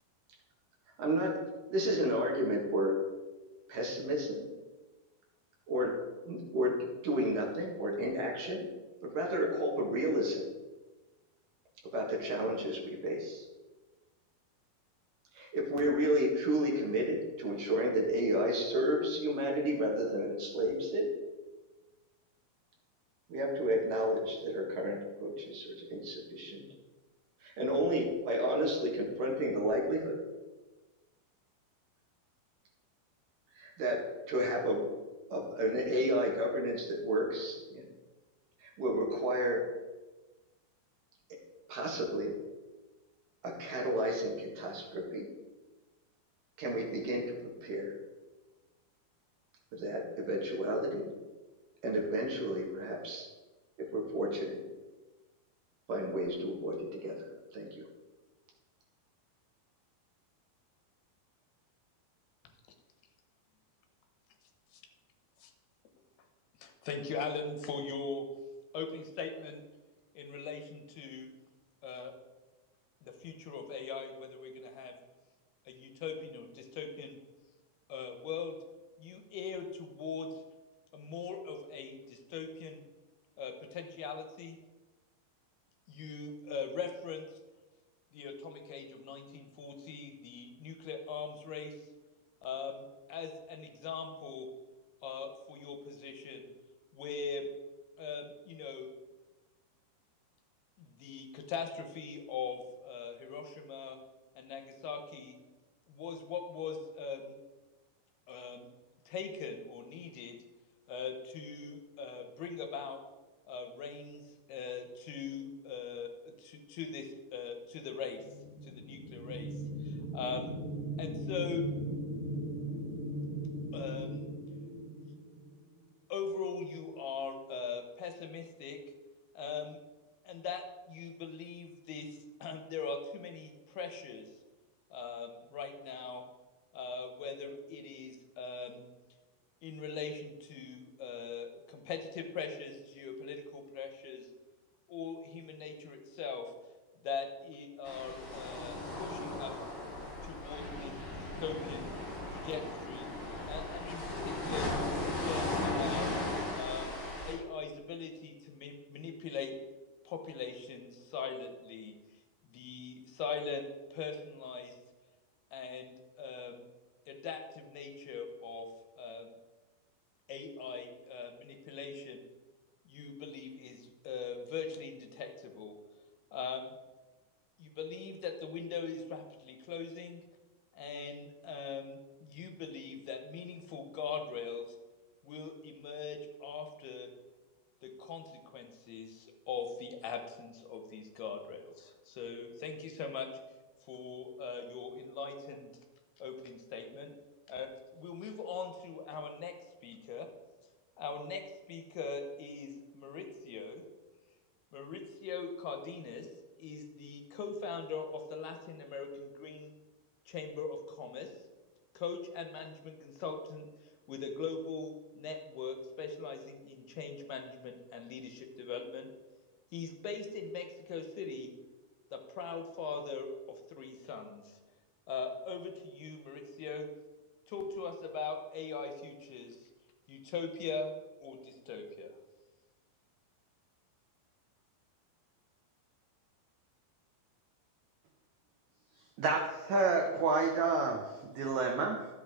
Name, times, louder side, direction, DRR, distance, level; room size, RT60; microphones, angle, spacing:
voice 1, 1.0-1.3 1.7-3.0 3.7-4.5 5.7-5.9 6.3-6.7 7.0-8.7 9.0-10.4 11.9-13.4 15.3-21.1 23.3-26.6 27.4-30.2 33.6-34.0 34.3-34.9 35.3-37.9 38.6-39.6 41.7-42.3 43.4-45.3 46.6-47.9 49.7-51.1 51.8-53.3 53.8-54.6 55.9-57.7, equal, 60° right, -1 dB, 3.0 m, -32 dB
voice 2, 66.6-68.3 68.7-69.6 70.2-71.3 71.8-72.1 73.0-75.0 75.7-77.2 77.9-78.6 79.0-80.3 80.9-82.8 83.4-84.6 85.9-87.2 88.1-91.8 92.4-92.8 93.1-94.5 95.0-96.5 96.9-97.5 98.0-98.9 100.8-104.0 104.4-105.4 105.9-107.3 108.3-108.7 109.1-110.4 110.9-113.0 113.5-118.2 118.6-119.5 119.9-120.5 121.0-121.7 123.7-124.3 126.1-128.8 129.4-129.8 130.2-132.1 132.4-134.3 134.9-136.3 136.7-138.9 139.6-144.3 144.9-146.5 147.0-149.6 150.2-151.9 152.3-153.1 153.4-156.1 156.5-157.0 157.3-159.6 160.1-161.9 162.5-164.8 165.5-166.6 167.1-168.7 169.0-169.4 170.3-172.2 172.9-175.7 176.3-176.7 177.6-180.2 180.7-184.8 185.2-187.1 187.8-193.3 193.9-195.7 196.2-197.2 197.5-199.6 199.8-200.3 201.0-203.8 204.7-206.3 206.6-209.7 210.3-211.3 211.9-213.7 214.1-219.1 219.7-221.5 222.1-224.6 225.1-226.9 227.5-229.7 230.1-232.2, left 5 dB, 80° left, 6 dB, 3.0 m, -41 dB
sound 1, 118.1-125.8, right 1 dB, 20° right, 3.6 m, -39 dB
sound 2, 147.8-157.3, left 2 dB, 35° left, 3.9 m, -37 dB
voice 3, 239.2-242.1, right 3 dB, 80° right, 2 dB, 1.6 m, -30 dB
12.5 x 8.2 x 3.7 m, 1.2 s
omnidirectional pair, 4.5 m